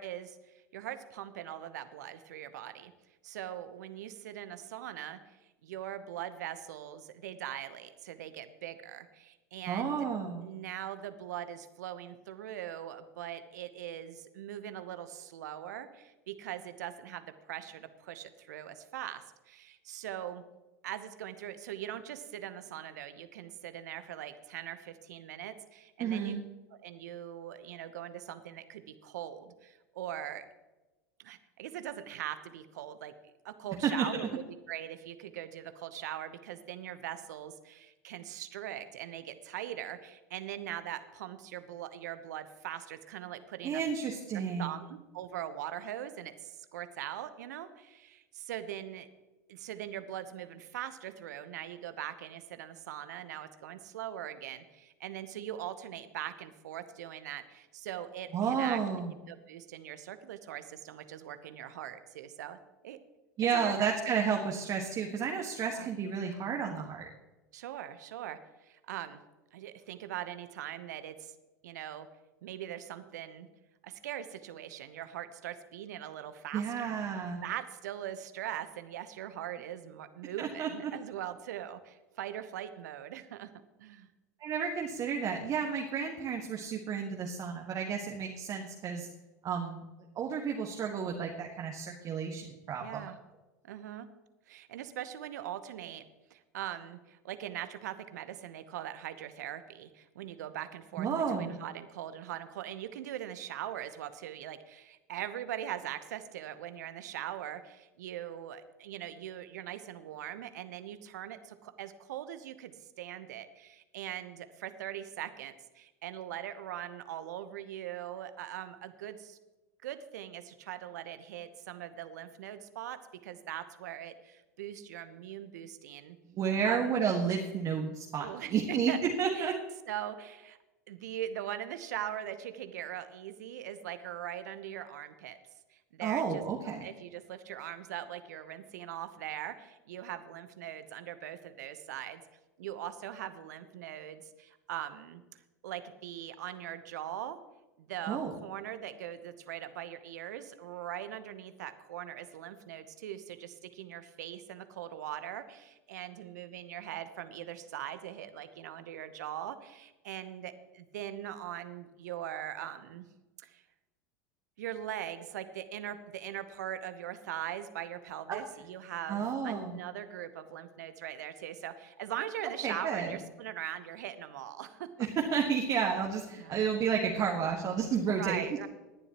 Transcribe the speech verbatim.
is your heart's pumping all of that blood through your body. So when you sit in a sauna, your blood vessels, they dilate, so they get bigger. And Oh. now the blood is flowing through, but it is moving a little slower because it doesn't have the pressure to push it through as fast. So as it's going through, so you don't just sit in the sauna though. You can sit in there for like ten or fifteen minutes and then you Mhm. and you, you know, go into something that could be cold or I guess it doesn't have to be cold. Like a cold shower would be great if you could go do the cold shower because then your vessels constrict and they get tighter, and then now that pumps your blood your blood faster. It's kind of like putting a your thumb Interesting. over a water hose and it squirts out, you know? So then so then your blood's moving faster through. Now you go back and you sit in the sauna, and now it's going slower again. And then so you alternate back and forth doing that. So it can actually give you Oh. a boost in your circulatory system, which is working your heart too. So it it's a Yeah, workout. that's gonna help with stress too, because I know stress can be really hard on the heart. Sure, sure. Um, I di- think about any time that it's, you know, maybe there's something, a scary situation, your heart starts beating a little faster. Yeah. That still is stress. And yes, your heart is mo- moving as well, too. Fight or flight mode. I never considered that. Yeah, my grandparents were super into the sauna, but I guess it makes sense because um, older people struggle with like that kind of circulation problem. Yeah. Uh-huh. And especially when you alternate, um, like in naturopathic medicine, they call that hydrotherapy, when you go back and forth between hot and Whoa. cold and hot and cold. And you can do it in the shower as well, too. You like everybody has access to it when you're in the shower. You, you know, you you're nice and warm, and then you turn it to co- as cold as you could stand it. And for thirty seconds and let it run all over you. Uh, Um, a good s- good thing is to try to let it hit some of the lymph node spots because that's where it boosts your immune boosting. Where Um, would a lymph node spot be? so the the one in the shower that you could get real easy is like right under your armpits. There, just Oh, if you okay. just lift your arms up like you're rinsing off there, you have lymph nodes under both of those sides. You also have lymph nodes, um, like the on your jaw, the Oh, corner that goes that's right up by your ears. Right underneath that corner is lymph nodes too. So just sticking your face in the cold water and moving your head from either side to hit like you know under your jaw and then on your um your legs, like the inner the inner part of your thighs by your pelvis, okay. you have Oh, another group of lymph nodes right there too. So as long as you're in the okay, shower and you're good. spinning around, you're hitting them all. Yeah, I'll just Yeah. it'll be like a car wash. I'll just Right. rotate.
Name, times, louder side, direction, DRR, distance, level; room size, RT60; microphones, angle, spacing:
voice 1, 0.0-2.9 3.2-10.1 10.4-20.5 20.8-26.4 26.8-30.5 31.2-43.8 44.3-49.1 49.5-58.8 59.3-62.6 62.8-63.0 63.5-63.9 65.7-65.9 67.5-69.2 69.5-71.3 71.6-72.1 72.4-73.5 73.8-77.0 77.4-83.5 83.8-84.1 92.8-93.2 93.6-94.1 94.5-96.0 96.3-101.1 101.4-119.4 119.8-126.2 126.6-126.9 128.2-129.0 129.3-129.5 129.9-130.6 130.9-135.4 135.7-142.2 142.6-145.2 145.6-147.4 147.8-163.1 163.4-163.6 164.6-174.9 176.4-176.6 178.1-178.7, right 11 dB, 70° right, 11 dB, 1.0 m, -41 dB
voice 2, 9.7-10.5 26.0-26.4 33.8-34.0 43.6-44.8 58.3-59.1 63.4-67.1 76.5-77.4 80.4-80.7 84.4-89.1 89.4-89.8 90.1-93.1 101.0-101.6 126.3-128.9 129.2-129.5 136.0-136.9 148.1-148.4 168.3-168.4 169.1-169.8 172.6-173.1 175.0-178.5, right 6 dB, 40° right, 1 dB, 1.7 m, -31 dB
19.5 x 11.0 x 3.0 m, 1.1 s
figure-of-eight pair, 80°, 10 cm